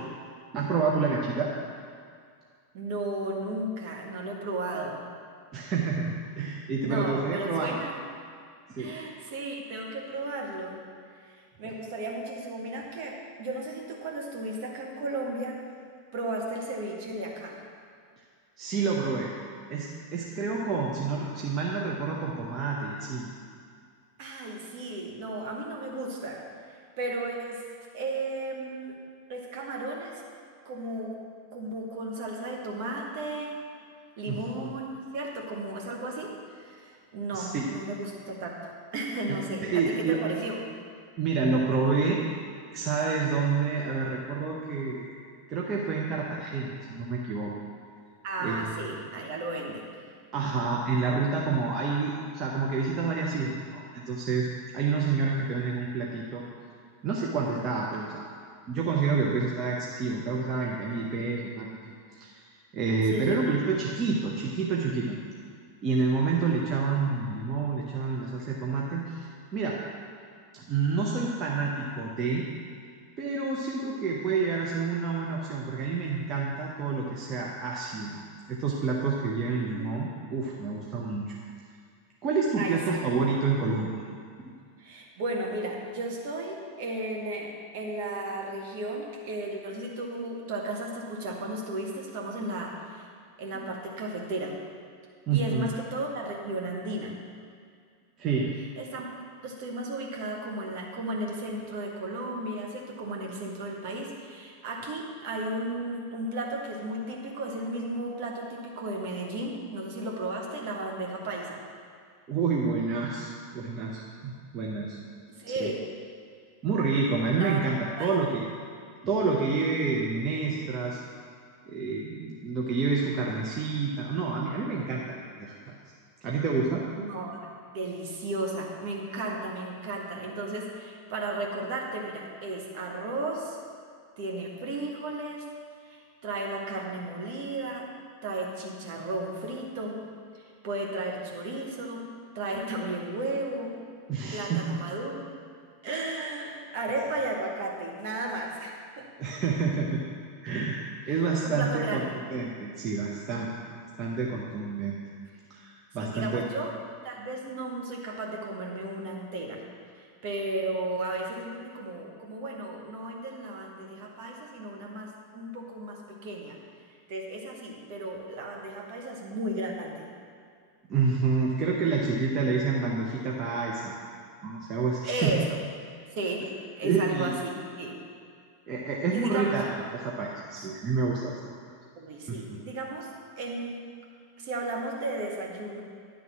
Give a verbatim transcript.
¿Has probado la lechita? No, nunca, no lo he probado. Y te- pero te No, gustaría pero probarlo. suena. Sí. Sí, tengo que probarlo. Me gustaría muchísimo. Mira que yo no sé si tú cuando estuviste acá en Colombia probaste el ceviche de acá. Sí lo probé. Es, es creo con, si, no, si mal no recuerdo, con tomate y así. Ay, sí, no, a mí no me gusta, pero es, em, es camarones como, como con salsa de tomate, Ujú. limón, ¿cierto? Como es algo así. No, no me Sí. gustó tanto. No sé, ¿a ti qué te Eh, pareció? Mira, lo probé, ¿sabes dónde? A ver, recuerdo que creo que fue en Cartagena, si no me equivoco. Ah, Eh, sí, allá lo venden. ajá, en la ruta como hay, o sea, como que visitas varias islas, ¿no? Entonces, hay unos señores que te venden un platito, no sé cuánto estaba, pero, o sea, yo considero que el precio estaba excesivo, creo que estaba veinte mil pesos, algo así. Eh, pero era un Sí. platito chiquito, chiquito, chiquito. Y en el momento le echaban limón, le echaban la salsa de tomate. Mira, no soy fanático de, pero siento que puede llegar a ser una buena opción, porque a mí me encanta todo lo que sea ácido. Estos platos que lleven limón, uff, me gustan mucho. ¿Cuál es tu Ay, plato sí. favorito en Colombia? Bueno, mira, yo estoy en, eh, en la región, eh, no sé si tú, tú alcanzaste a escuchar cuando estuviste, estamos en la, en la parte cafetera y es más Ujú. que todo la región andina. Sí. Estamos, estoy más ubicada como en la, como en el centro de Colombia, ¿cierto? Como en el centro del país. Aquí hay un, un plato que es muy típico, es el mismo plato típico de Medellín, no sé si lo probaste, la bandeja paisa. Uy, buenas, buenas, buenas. Sí. Sí, Muy rico, man. A mí me la bandeja encanta todo lo paisa. que, todo lo que lleve menestras, eh, lo que lleve su carnecita. No, a mí, a mí me encanta la bandeja paisa. ¿A ti te gusta? No, deliciosa, me encanta, me encanta. Entonces, para recordarte, mira, es arroz, tiene frijoles, trae la carne molida, trae chicharrón frito, puede traer chorizo, trae también huevo, plátano maduro, arepa y aguacate, nada más. Es Es un plato bastante grande. contundente, sí, bastante, bastante contundente, Sí, bastante digamos, yo contundente. tal vez no soy capaz de comerme una entera, pero a veces uno como, como bueno, no es de la bandeja paisa, sino una más, un poco más pequeña. Entonces, es así, pero la bandeja paisa es muy grande. Ujú. Creo que la chiquita le dicen bandejita paisa, ¿no? O sea, algo así. Eso, sí, es algo Y así, sí. eh, eh, es Y muy rica digamos, la bandeja paisa, sí, a mí me gusta bastante. uy, sí, Ujú. digamos, en, si hablamos de desayuno.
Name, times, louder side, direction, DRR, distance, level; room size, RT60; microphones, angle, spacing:
voice 1, 0.5-1.5 5.5-7.8 8.7-8.9 11.6-11.7 18.6-19.3 19.7-23.3 34.3-34.7 37.3-37.7 39.6-40.2 41.2-42.2 42.7-45.2 45.5-47.5 48.4-49.0 50.3-54.5 54.7-56.4 57.0-58.3 58.7-62.3 62.7-65.2 65.8-69.8 70.5-72.5 73.2-78.2 78.5-81.4 82.2-84.0 84.4-84.5 93.5-93.7 95.3-95.7 98.2-98.5 112.3-115.0 115.6-115.7 116.6-118.5 119.0-121.0 121.6-125.8 126.2-126.8 144.1-144.7 149.2-150.0 150.4-150.8 151.1-155.0 155.5-156.4 170.9-174.0 174.4-175.4 176.8-177.3 178.7-181.3 182.3-182.6, right 4 dB, 30° right, -3 dB, 0.9 m, -28 dB
voice 2, 2.7-5.1 6.8-7.9 8.8-10.8 11.2-11.3 11.6-15.6 16.1-17.6 24.2-27.6 27.9-29.0 29.3-30.2 30.6-31.1 31.5-33.6 34.2-40.6 48.2-49.9 63.1-63.4 79.7-80.1 82.6-83.0 84.8-93.1 93.4-94.6 95.3-97.2 98.8-99.1 99.4-111.6 115.3-115.8 117.4-117.6 118.0-118.1 126.9-127.4 127.7-133.6 134.2-135.4 135.8-137.9 138.2-140.0 140.6-142.1 142.3-143.8 144.3-145.3 145.8-149.1 151.4-152.1 156.0-156.7 157.0-159.6 160.0-166.6 167.1-170.0 175.0-175.6 176.2-176.4 176.8-178.0 179.1-179.5 182.0-183.1 183.4-183.8 184.4-185.8, right 2 dB, 50° right, -1 dB, 1.3 m, -34 dB
11.0 x 3.6 x 5.9 m, 2.2 s
figure-of-eight pair, 90°, 0 cm